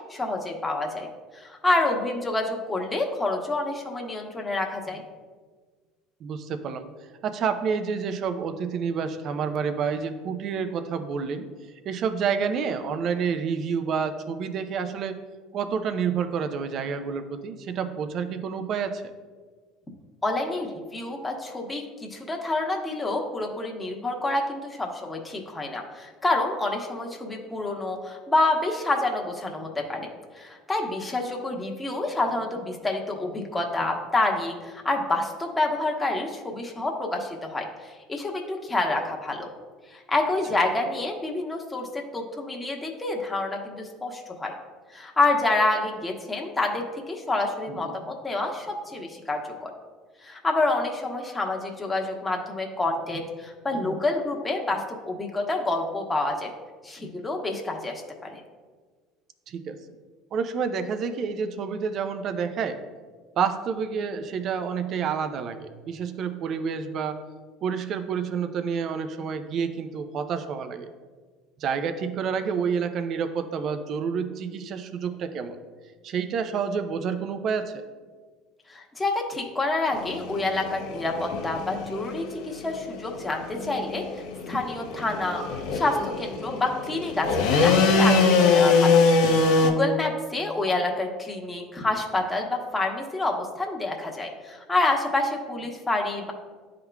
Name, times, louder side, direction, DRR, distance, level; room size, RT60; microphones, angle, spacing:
voice 1, 0.1-1.1 1.3-5.0 20.2-30.1 30.3-39.5 39.9-44.5 44.9-49.7 50.2-56.5 56.8-58.4 78.7-84.0 84.5-85.4 85.7-89.0 89.3-96.3, left 2 dB, 15° left, 0 dB, 1.2 m, -28 dB
voice 2, 6.2-6.9 7.2-11.5 11.8-15.2 15.5-19.1 47.7-47.9 59.5-59.8 60.3-62.8 63.4-67.2 67.6-70.9 71.6-75.6 76.0-77.8, right 6 dB, 55° right, 9 dB, 0.6 m, -29 dB
sound 1, 79.9-89.7, left 4 dB, 70° left, 0.7 m, -23 dB
11.0 x 3.8 x 2.3 m, 1.5 s
hypercardioid pair, 75°, 0 cm